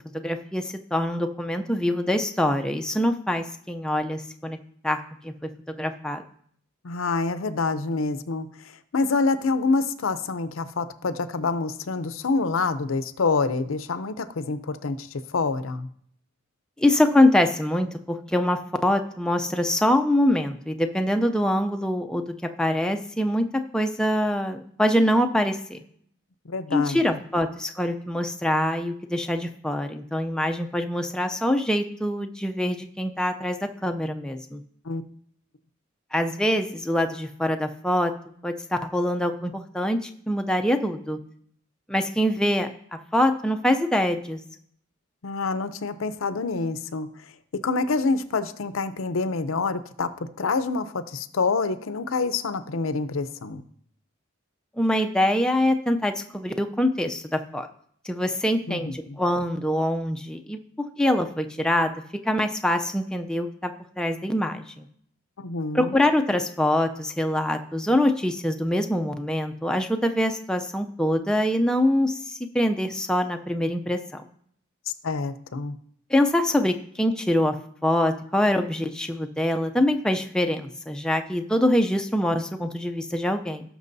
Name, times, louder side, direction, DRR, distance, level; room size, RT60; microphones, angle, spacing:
voice 1, 0.2-4.6 4.8-5.0 5.2-5.3 5.8-6.2 16.8-22.2 22.6-23.5 23.7-25.8 26.7-34.6 36.1-38.1 38.4-41.2 41.9-42.7 43.1-44.4 54.8-57.7 58.1-60.6 61.0-61.9 62.2-63.7 64.0-64.8 65.7-74.2 76.1-77.5 77.8-83.6, left 1 dB, 5° left, 5 dB, 0.5 m, -24 dB
voice 2, 6.8-15.9 26.4-27.0 34.8-35.0 45.2-47.1 47.6-53.6 58.7-59.2 65.4-66.0 75.0-75.7, left 4 dB, 80° left, 11 dB, 0.6 m, -27 dB
17.5 x 6.1 x 2.7 m, 0.65 s
head